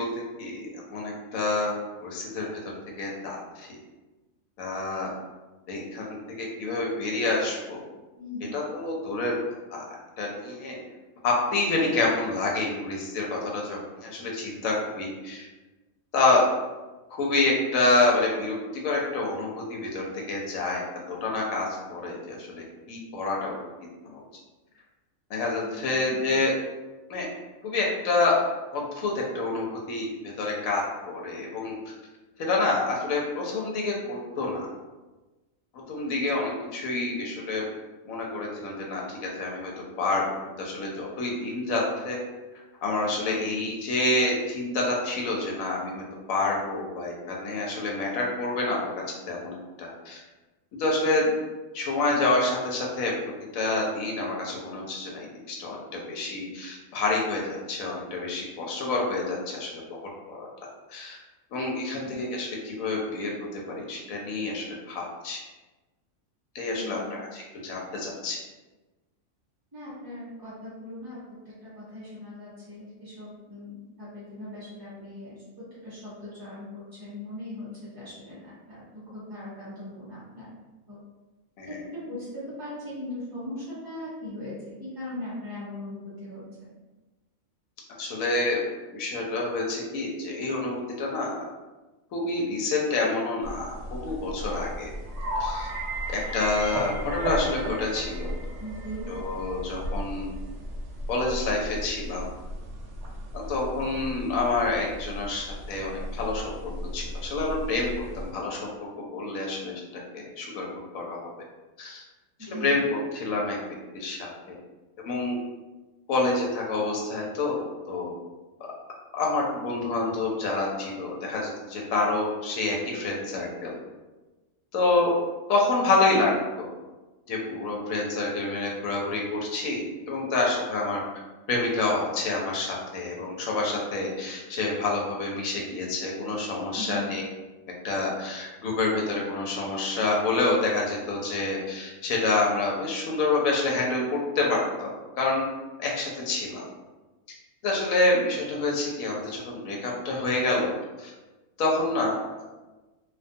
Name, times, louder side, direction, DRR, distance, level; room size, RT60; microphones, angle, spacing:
voice 1, 0.0-1.7 2.0-2.6 3.0-3.7 4.6-5.1 5.7-6.1 6.4-7.8 8.5-9.4 9.7-9.8 10.2-10.8 11.2-15.5 16.1-16.4 17.2-23.6 24.0-24.2 25.3-26.5 27.1-27.3 27.6-28.3 28.7-31.7 32.4-34.7 35.7-37.6 38.1-39.7 40.0-40.2 40.6-42.2 42.8-48.9 49.3-50.2 50.8-51.3 51.7-53.1 53.5-59.7 60.3-60.5 60.9-61.2 61.5-65.4 66.5-68.4 81.6-81.7 88.0-88.6 88.9-91.4 92.1-94.9 95.4-95.7 96.1-98.3 99.1-100.3 101.1-102.2 103.3-108.7 109.1-109.7 110.1-110.7 110.9-111.2 111.8-112.0 112.5-113.6 113.9-114.3 115.0-115.4 116.1-117.6 117.9-118.1 119.1-123.8 124.7-125.1 125.5-126.3 126.6-126.7 127.3-131.0 131.5-137.3 137.8-144.9 145.2-145.4 145.8-146.6 147.6-150.7 151.0-151.1 151.6-152.4, left 2 dB, 85° left, -2 dB, 1.0 m, -27 dB
voice 2, 8.2-8.6 25.6-25.8 26.1-26.2 43.3-43.7 61.7-62.3 66.7-67.2 69.7-71.2 71.6-78.9 79.1-80.5 80.9-81.0 81.7-84.5 84.8-86.4 98.6-99.0 112.4-112.7 136.8-137.1, left 1 dB, 30° right, -12 dB, 0.4 m, -39 dB
sound 1, 93.4-108.3, equal, 70° right, 0.8 m, -35 dB
2.4 x 2.2 x 2.6 m, 1.2 s
omnidirectional pair, 1.4 m